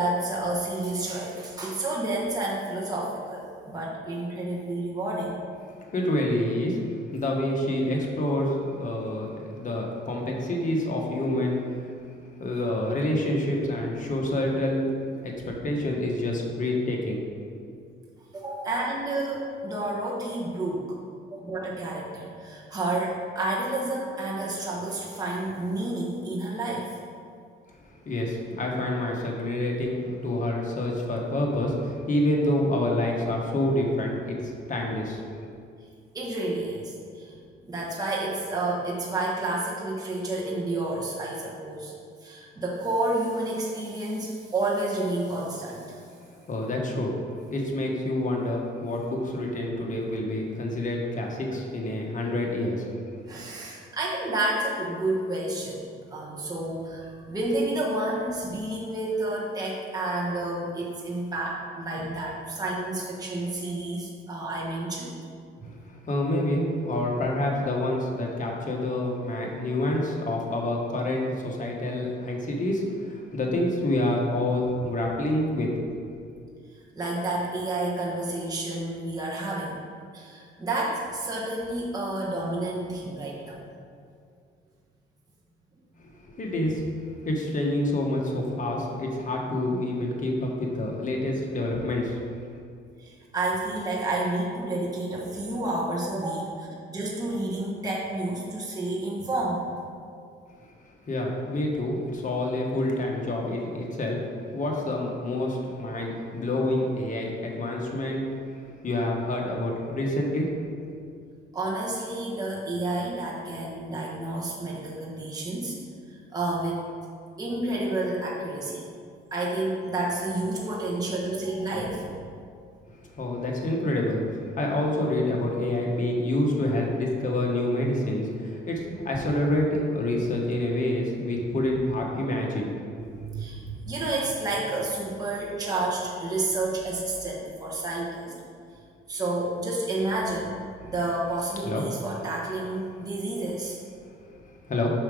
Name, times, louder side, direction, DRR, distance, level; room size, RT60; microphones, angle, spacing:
voice 1, 0.0-5.4 18.3-21.0 21.3-27.0 36.1-41.9 42.2-46.0 53.3-65.2 65.6-65.7 76.9-79.8 80.1-83.6 93.0-99.6 111.5-115.8 116.1-116.9 117.4-118.9 119.3-122.1 133.2-138.4 139.1-140.6 140.9-143.8, right 2 dB, 20° right, -4 dB, 1.1 m, -30 dB
voice 2, 5.9-11.9 12.4-14.9 15.2-17.2 28.0-35.5 46.5-47.2 47.5-52.9 65.8-75.7 86.0-86.9 87.2-92.2 101.1-110.6 123.1-132.7 133.0-133.2 141.6-141.8 144.6-144.9, left 1 dB, 40° left, 0 dB, 1.3 m, -27 dB
5.6 x 4.9 x 5.0 m, 2.3 s
cardioid pair, 90°, 20 cm